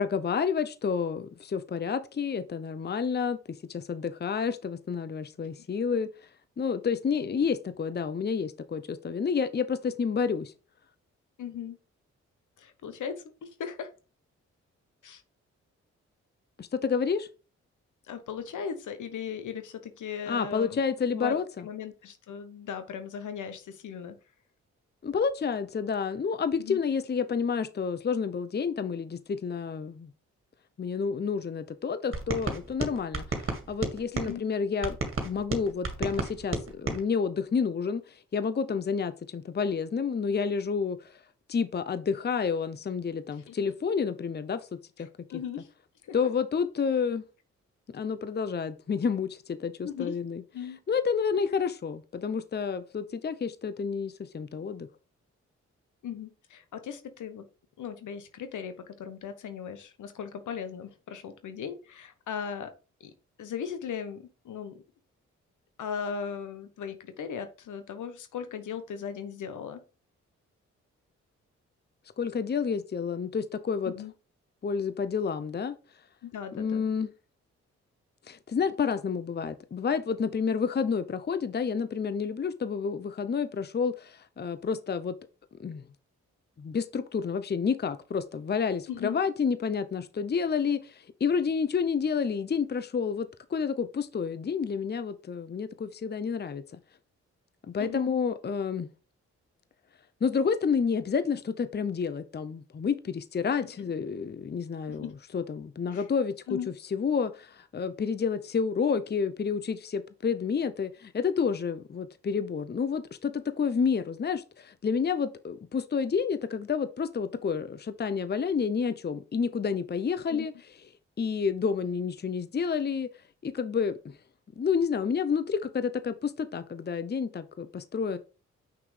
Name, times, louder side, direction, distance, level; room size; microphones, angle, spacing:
voice 1, 0.0-6.1 6.6-10.5 16.6-17.3 20.3-21.6 25.0-30.1 30.8-35.0 35.2-41.1 41.5-45.4 46.1-47.2 47.9-50.4 50.9-54.9 72.2-73.9 74.6-75.8 76.5-77.1 78.3-85.2 85.6-85.9 86.6-96.8 97.7-98.9 100.2-106.6 106.9-120.5 121.2-123.1 123.4-123.9 124.6-128.2, left 6 dB, 35° left, 0.7 m, -29 dB
voice 2, 11.4-11.8 12.6-13.9 15.0-15.2 18.1-20.8 21.2-24.2 26.6-26.8 34.1-34.4 43.5-43.6 45.3-45.7 46.0-46.1 49.8-50.1 50.5-50.8 56.0-57.5 57.8-62.7 63.0-63.1 63.4-64.8 65.8-69.8 73.9-74.1 76.2-76.8 88.9-89.2 97.8-98.0 104.9-105.1 105.9-106.0 106.5-106.7 120.3-120.5, left 7 dB, 75° left, 1.1 m, -38 dB
sound 1, 32.1-34.3 34.8-37.0, right 3 dB, 45° right, 1.9 m, -33 dB
6.0 x 5.9 x 3.3 m
supercardioid pair, 45°, 31 cm